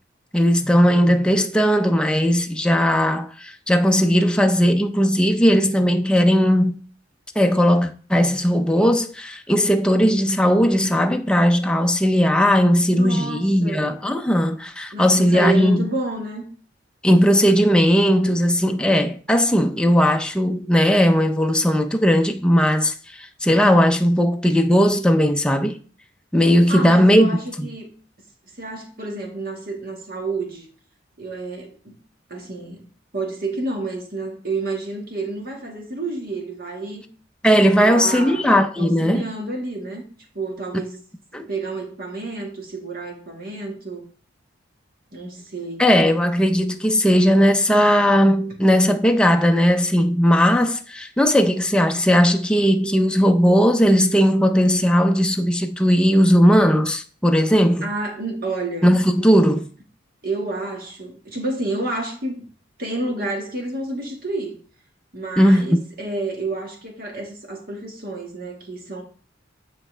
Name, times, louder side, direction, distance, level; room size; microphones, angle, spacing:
voice 1, 0.3-6.8 7.4-15.8 17.0-25.8 26.3-27.7 37.4-39.3 41.3-41.5 45.8-57.9 58.8-59.7 65.4-65.8, equal, 5° left, 0.5 m, -17 dB
voice 2, 12.9-13.9 14.9-16.4 26.7-27.9 28.6-30.7 31.2-31.9 32.3-32.8 33.1-37.0 37.8-38.4 38.8-40.0 40.3-41.0 41.3-44.0 45.1-45.8 57.8-58.9 60.2-62.3 62.8-64.6 65.1-69.0, right 2 dB, 55° right, 1.8 m, -29 dB
9.5 x 4.5 x 3.3 m
head